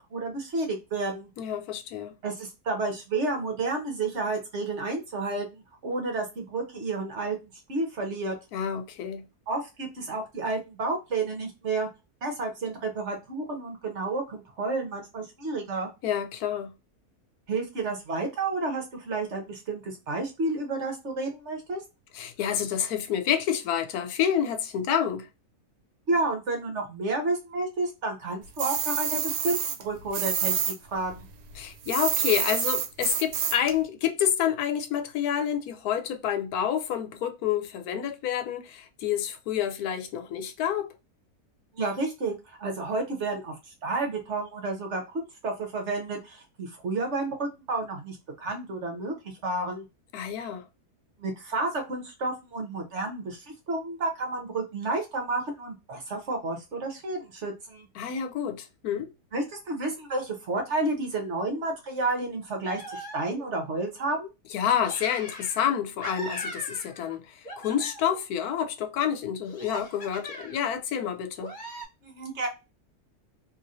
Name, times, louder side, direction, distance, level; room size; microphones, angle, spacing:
voice 1, 0.1-1.3 2.2-7.4 7.7-8.4 9.5-11.9 12.2-15.9 17.5-21.8 26.1-31.3 41.7-49.1 49.4-49.8 51.2-57.9 59.3-64.3 72.0-72.5, right 3 dB, 55° right, 1.1 m, -31 dB
voice 2, 1.4-2.1 8.5-9.3 16.0-16.7 22.1-25.3 31.6-40.9 50.1-50.6 58.0-59.1 64.5-71.6, left 9 dB, 80° left, 1.1 m, -28 dB
sound 1, 28.6-30.8 31.0-33.7, right 8 dB, 80° right, 1.1 m, -28 dB
sound 2, 62.6-63.6 64.8-65.7 66.0-67.2 67.4-68.3 69.5-70.7 71.4-71.8, equal, 35° left, 1.1 m, -40 dB
3.1 x 2.8 x 2.5 m
omnidirectional pair, 1.6 m